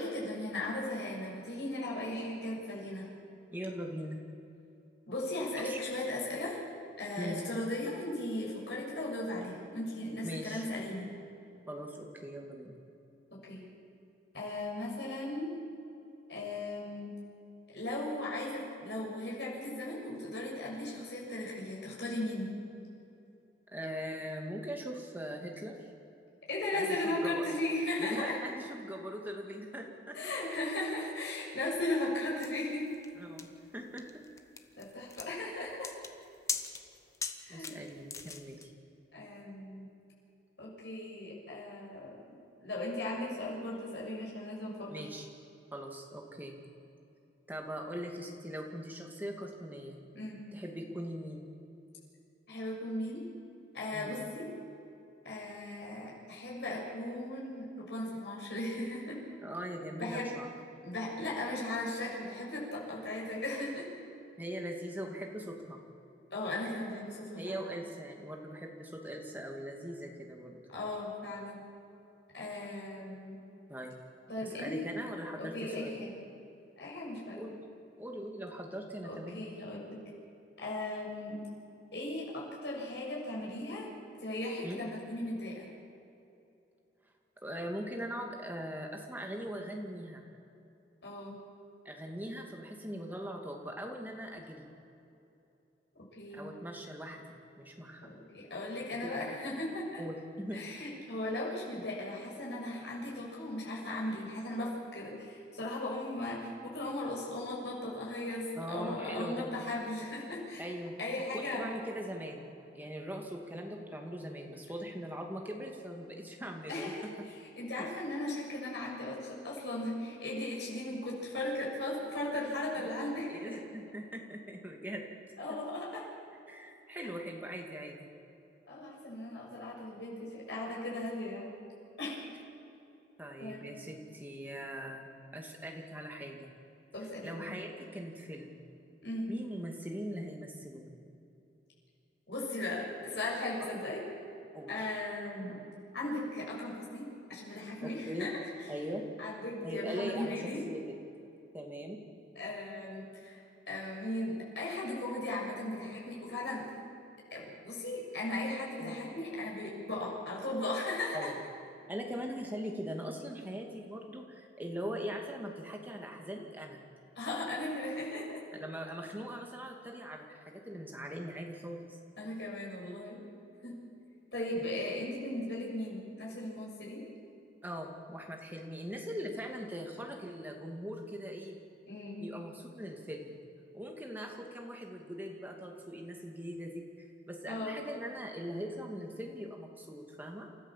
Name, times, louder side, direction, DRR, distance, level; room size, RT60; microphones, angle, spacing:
voice 1, 0.0-3.1 5.1-6.6 7.0-11.1 13.3-13.7 14.3-15.5 16.3-17.1 17.7-22.5 26.5-28.4 30.1-33.0 34.8-35.9 37.4-37.8 39.1-39.9 40.6-42.2 42.6-44.9 50.1-50.4 52.5-53.2 53.7-54.5 55.2-59.2 60.0-60.3 60.8-63.9 66.3-67.7 70.7-71.6 72.3-73.4 74.3-74.8 75.4-76.2 76.8-77.4 79.0-80.0 80.6-81.4 81.9-83.9 84.2-85.7 91.0-91.4 96.2-96.5 98.0-100.0 100.5-110.7 111.0-111.7 116.7-123.6 125.4-126.0 127.0-127.1 128.7-131.5 132.0-132.3 133.4-133.6 136.9-137.4 139.0-139.3 142.3-144.0 144.7-145.7 145.9-148.7 149.2-150.6 152.4-156.7 157.3-161.3 167.2-168.4 172.2-173.2 173.6-173.7 174.3-177.0 181.9-182.3 187.5-187.8, left 1 dB, 75° left, -4 dB, 7.2 m, -37 dB
voice 2, 3.5-4.2 5.6-5.8 7.2-7.4 10.2-10.6 11.7-12.7 23.7-25.9 26.7-27.4 28.0-30.3 33.2-33.5 33.7-34.2 35.5-35.7 37.5-38.7 44.9-45.3 45.7-46.6 47.5-50.0 50.5-51.5 53.9-54.2 59.4-60.5 64.4-65.8 67.4-70.6 73.7-74.0 74.4-75.9 77.3-77.6 78.0-79.5 84.6-84.8 87.4-90.2 91.8-94.7 96.3-98.1 98.9-99.4 100.0-100.6 108.6-109.5 110.6-110.9 111.3-116.9 117.8-117.9 122.8-122.9 123.3-125.1 125.5-125.6 126.5-128.1 133.2-136.5 137.2-138.6 139.3-141.0 144.5-144.7 147.8-148.3 148.7-149.0 149.6-150.8 151.5-152.0 158.8-159.0 161.1-161.4 161.9-166.8 168.6-172.0 177.6-181.6 182.2-183.4 183.7-190.5, equal, 10° right, 1 dB, 2.4 m, -41 dB
sound 1, 32.4-38.7, left 5 dB, 15° left, 1.1 m, -41 dB
29.0 x 14.0 x 7.5 m, 2.8 s
head